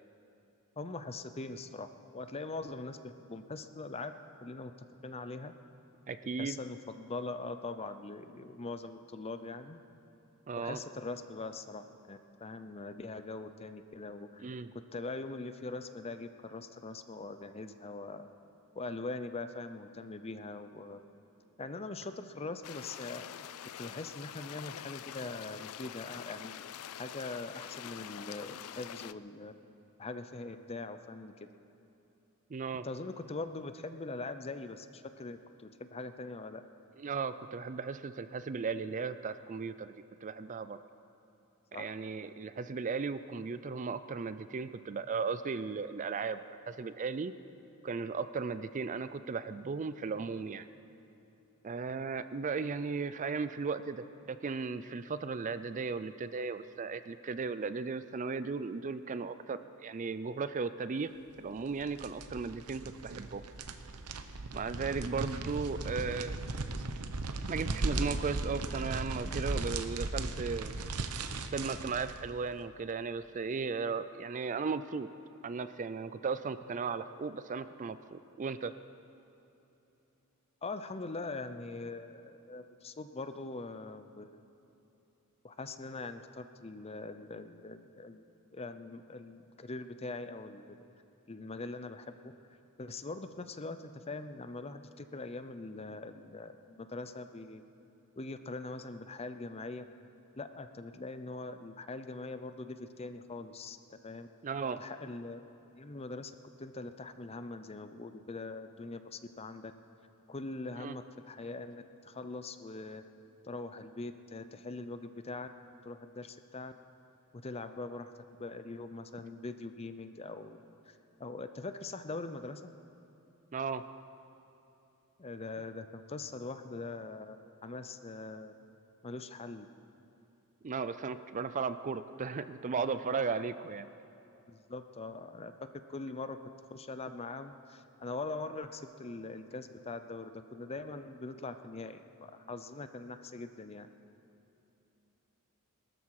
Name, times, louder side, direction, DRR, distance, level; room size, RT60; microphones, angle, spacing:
voice 1, 0.8-4.1 4.4-4.7 5.0-5.5 6.4-9.8 10.6-14.4 14.9-18.3 18.8-21.0 21.6-23.2 23.8-26.6 27.0-29.5 30.0-31.5 32.8-36.6 41.7-41.9 80.6-84.4 85.4-88.2 88.5-90.8 91.3-92.3 92.8-97.6 98.2-99.9 100.3-104.3 104.8-105.4 105.8-109.7 110.3-113.0 113.4-115.5 115.8-116.7 117.3-118.1 118.4-120.6 120.9-122.7 125.2-128.5 129.0-129.7 134.5-135.5 135.9-136.4 136.7-143.9, left 3 dB, 25° left, 10 dB, 0.6 m, -42 dB
voice 2, 6.1-6.6 10.5-10.8 14.4-14.7 32.5-32.8 37.0-39.9 40.2-40.8 41.7-46.4 46.7-47.3 47.8-50.7 51.6-61.1 61.4-63.4 64.5-66.4 67.5-70.7 71.5-75.1 75.4-78.7 104.4-104.8 110.8-111.0 123.5-123.8 130.6-133.9, right 5 dB, 35° right, 13 dB, 0.4 m, -36 dB
sound 1, 22.6-29.1, left 10 dB, 70° left, 0.4 m, -45 dB
sound 2, 61.6-72.2, right 3 dB, 90° right, 0.9 m, -37 dB
22.0 x 13.0 x 4.8 m, 3.0 s
head